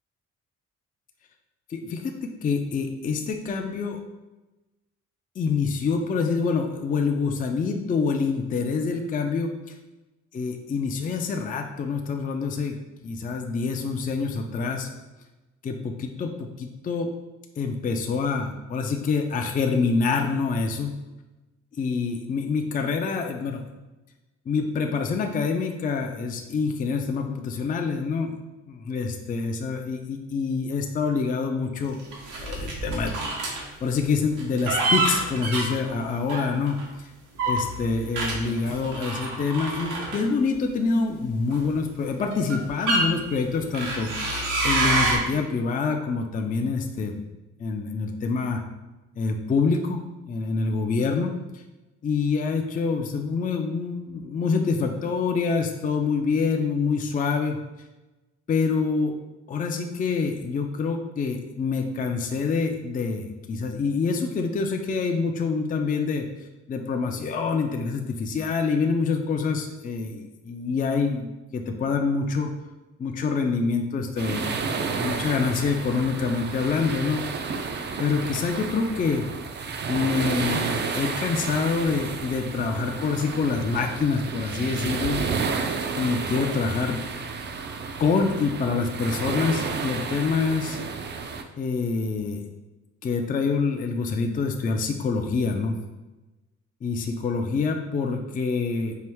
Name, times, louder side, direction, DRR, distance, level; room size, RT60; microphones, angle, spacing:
voice 1, 1.7-4.0 5.4-9.5 10.3-14.9 15.6-17.1 17.6-21.0 21.8-23.7 24.5-28.3 28.7-32.0 32.4-33.1 33.8-36.9 37.5-44.3 44.6-47.2 47.6-48.6 49.2-51.6 52.0-57.6 58.5-59.2 59.5-66.3 66.7-72.5 73.0-74.4 74.8-77.5 78.0-79.2 79.8-85.3 86.0-87.0 88.0-90.8 91.6-92.4 93.0-95.8 96.8-99.0, left 4 dB, 30° left, 4 dB, 0.4 m, -26 dB
sound 1, 32.1-33.6 34.4-36.8 37.4-40.7 41.5-41.7 42.3-43.0 43.7-45.2, right 2 dB, 85° right, 0.9 m, -27 dB
sound 2, 74.2-91.4, right 5 dB, 35° right, 0.4 m, -31 dB
4.5 x 2.5 x 3.5 m, 1.1 s
cardioid pair, 90°, 30 cm